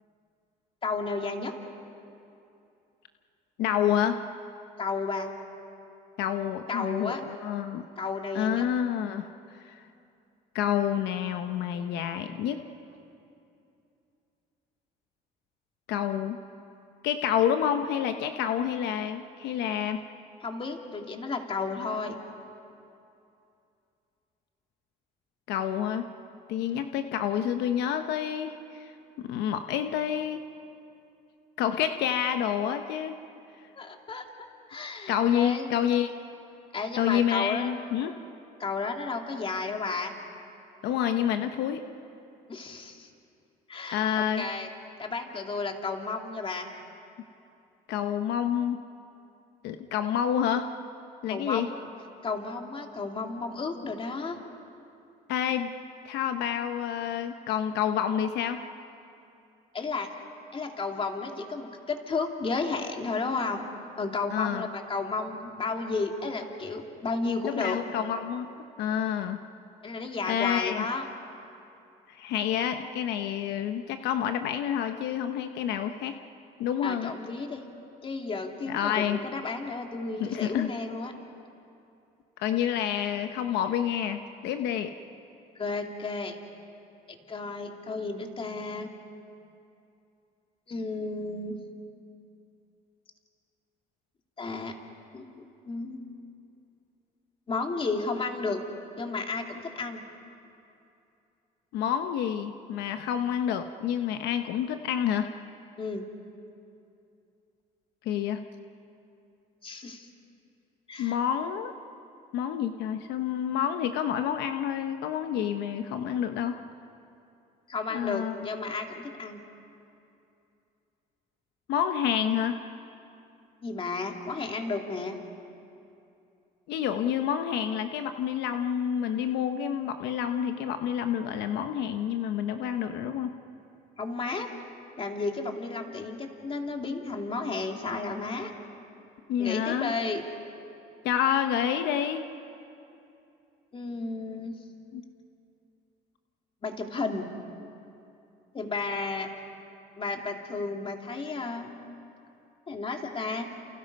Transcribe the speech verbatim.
Cầu nào dài nhất? Đầu hả? Cầu bà. Cầu cầu á. À. Cầu nào dài à. nhất? Cầu nào mà dài nhất? Cầu cây cầu đúng không? Hay là trái cầu hay là hay là không biết, tôi chỉ nói là cầu thôi. Cầu hả? Tự nhiên nhắc tới cầu thì tôi nhớ tới mỗi tới cầu Kết Cha đồ á chứ. Cầu gì? Ê, cầu gì? Ê, cầu gì mà cầu đó, ừ? Cầu đó nó đâu có dài đâu bà. Đúng rồi, nhưng mà nó thúi. à, ok, đáp án của tôi là cầu mông nha bạn. Cầu mông. Cầu mâu hả? Là cầu cái mông. gì? Cầu mông á, cầu mông mông ướt rồi đó. Ê, how about uh, còn cầu vồng thì sao? Ấy là ấy là cầu vồng nó chỉ có một cái kích thước giới hạn thôi đúng không? Còn cầu à. mông là bà cầu mông bao gì, ấy là kiểu bao nhiêu cũng được. Cầu mông à. Ấy là nó dài à. hoài đó. Hay á, cái này chắc có mỗi đáp án nữa thôi chứ không thấy cái nào khác đúng không? Chọn ví đi. Chứ giờ chứ rồi. Cái đáp án nữa là tôi nghĩ tôi xỉu ngang luôn á. Coi như là không một đi nha. Tiếp đi. Ok, ok. Để coi câu gì nữa ta. Uhm. Ta món gì không ăn được nhưng mà ai cũng thích ăn? Món gì mà không ăn được nhưng mà ai cũng thích ăn hả? Ừ. Kỳ vậy? Món Món gì trời? Sao món thì có mỗi món ăn thôi. Có món gì mà không ăn được đâu. Không ăn à. được nhưng mà ai cũng thích ăn. Món Hàn hả? Gì bà? Món Hàn ăn được nè. Ví dụ như món Hàn là cái bọc ni lông. Mình đi mua cái bọc ni lông thì cái bọc ni lông được gọi là món Hàn. Nhưng mà mình đâu có ăn được rồi đúng không? Không má. Làm gì cái bọc ni lông tự nhiên cái nó, nó biến thành món Hàn sai rồi má. Dạ. Nghĩ tiếp đi. Cho gợi ý đi. uhm. Bà chụp hình thì bà bà bà thường bà thấy uh, nói sao ta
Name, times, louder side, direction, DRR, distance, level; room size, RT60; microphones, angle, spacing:
voice 1, 0.8-1.5 4.8-5.3 6.7-7.2 8.0-8.6 20.4-22.2 33.8-35.7 36.7-37.7 38.6-40.1 42.5-43.1 43.7-44.1 44.4-44.7 45.0-46.7 51.3-51.9 52.2-54.4 59.7-60.1 60.5-63.6 64.0-67.8 69.8-71.1 76.8-77.6 78.0-81.1 85.5-86.4 87.1-89.0 90.7-91.6 94.4-94.7 95.1-96.1 97.5-98.6 99.0-100.0 105.8-106.0 109.6-110.1 110.9-111.1 117.7-119.4 123.6-125.2 134.0-134.5 135.0-138.5 139.4-140.2 143.7-144.5 146.6-147.3 148.5-149.3 150.0-151.8 152.7-153.5, left 4 dB, 30° left, 3 dB, 2.6 m, -33 dB
voice 2, 3.6-4.2 6.2-7.8 8.3-9.8 10.5-12.6 15.9-16.4 17.0-20.0 25.5-26.0 26.5-28.9 29.2-30.4 31.6-33.1 35.1-36.1 37.0-38.1 40.8-41.8 43.9-44.5 47.9-48.8 49.6-50.7 51.2-51.7 55.3-55.7 56.0-58.6 64.3-64.7 67.4-68.5 68.8-69.4 70.3-70.8 72.1-76.1 76.6-77.1 78.7-79.2 80.2-80.7 82.4-84.9 101.7-105.3 108.0-108.4 111.0-111.7 112.3-116.6 117.9-118.4 121.7-122.6 126.7-133.3 139.3-139.9 141.0-142.3 144.9-145.0, left 9 dB, 85° left, 7 dB, 1.0 m, -28 dB
29.5 x 28.5 x 5.4 m, 2.7 s
cardioid pair, 110°, 17 cm